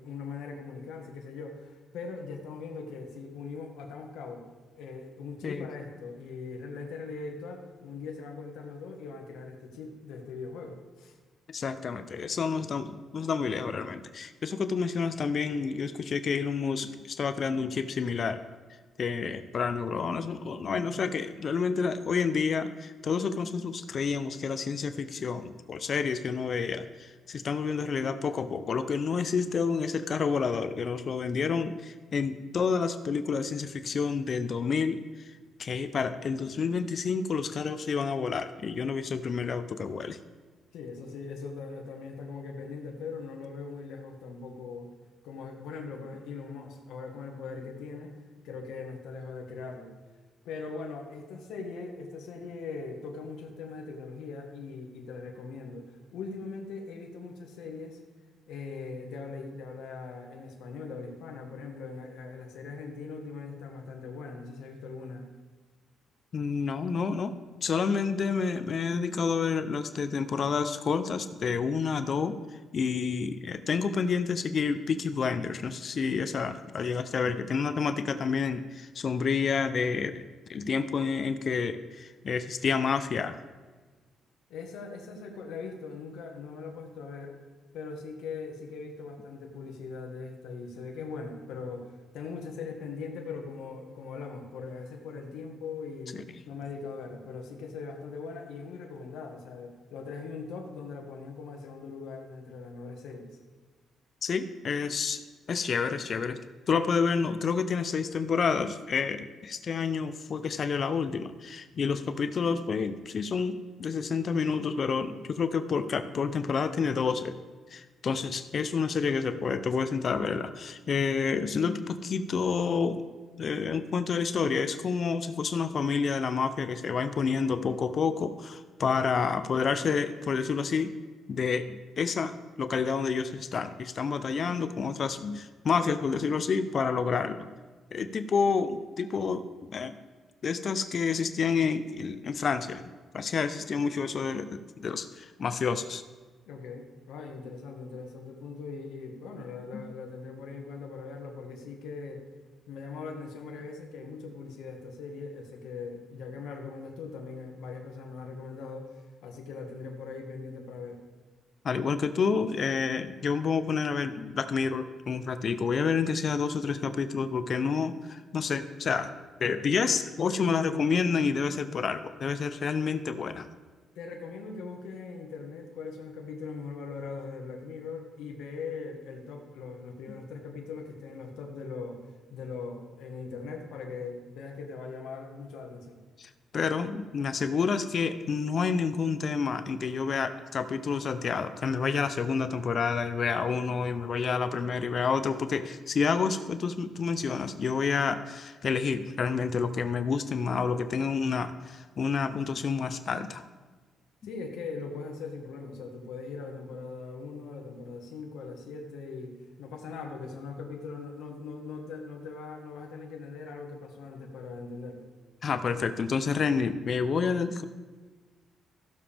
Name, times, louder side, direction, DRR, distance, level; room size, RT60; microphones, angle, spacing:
voice 1, 0.0-4.5 4.8-11.2 20.8-21.1 40.7-44.9 45.2-48.2 48.4-49.9 50.4-58.0 58.5-65.3 84.5-87.4 87.7-103.3 146.5-152.2 152.7-161.0 173.9-182.0 182.3-186.0 204.2-215.1, left 4 dB, 85° left, 3 dB, 1.5 m, -40 dB
voice 2, 11.5-18.4 19.0-35.3 35.6-40.2 66.3-67.3 67.6-72.4 72.7-80.2 80.5-83.4 96.1-96.2 104.2-105.2 105.5-106.4 106.7-117.4 117.7-123.0 123.4-130.9 131.3-132.3 132.6-137.5 137.9-140.0 140.4-142.8 143.1-146.0 149.7-149.8 161.6-169.1 169.4-173.5 186.2-203.4 215.4-217.6, left 5 dB, 50° left, 10 dB, 0.6 m, -29 dB
15.5 x 7.1 x 3.5 m, 1.4 s
cardioid pair, 90°, 0 cm